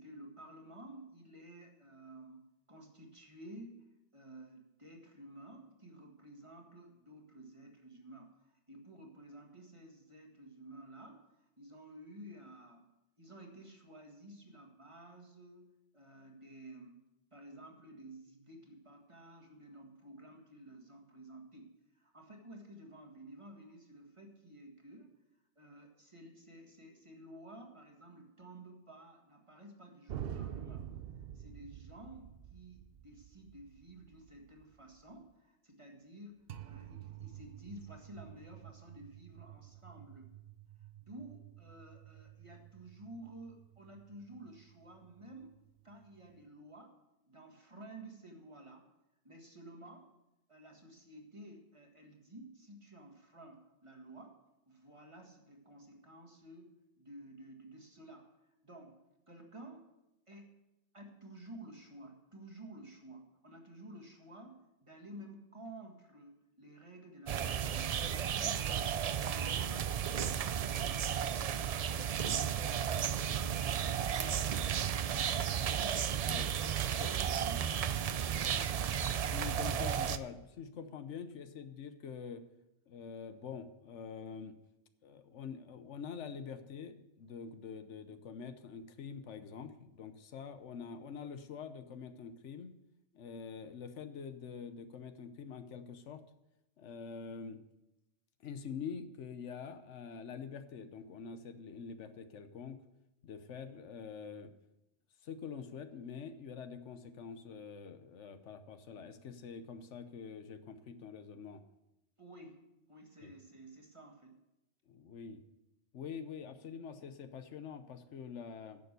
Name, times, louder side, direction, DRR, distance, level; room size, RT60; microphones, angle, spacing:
voice 1, 0.0-2.4 2.7-3.9 4.1-11.2 11.6-12.9 13.2-17.0 17.3-25.2 25.5-30.9 31.1-40.3 41.0-45.5 45.8-46.9 47.3-48.8 49.2-50.1 50.5-54.4 54.6-58.3 58.6-59.0 59.3-59.9 60.3-60.6 60.9-72.5 72.8-75.2 75.7-76.1 76.4-79.1 112.2-112.6 112.9-114.3, right 1 dB, 25° right, 1 dB, 1.7 m, -53 dB
sound 1, 30.1-35.2 36.5-46.5, right 10 dB, 60° right, 0.7 m, -49 dB
sound 2, 67.3-80.2, right 8 dB, 80° right, 0.3 m, -33 dB
voice 2, 79.3-82.4 82.9-84.6 85.0-92.7 93.1-96.2 96.8-97.6 98.4-102.8 103.2-104.5 105.2-111.6 113.2-113.3 114.9-115.4 115.9-118.8, left 6 dB, 80° left, 10 dB, 1.1 m, -46 dB
10.5 x 6.8 x 6.7 m, 0.91 s
omnidirectional pair, 1.2 m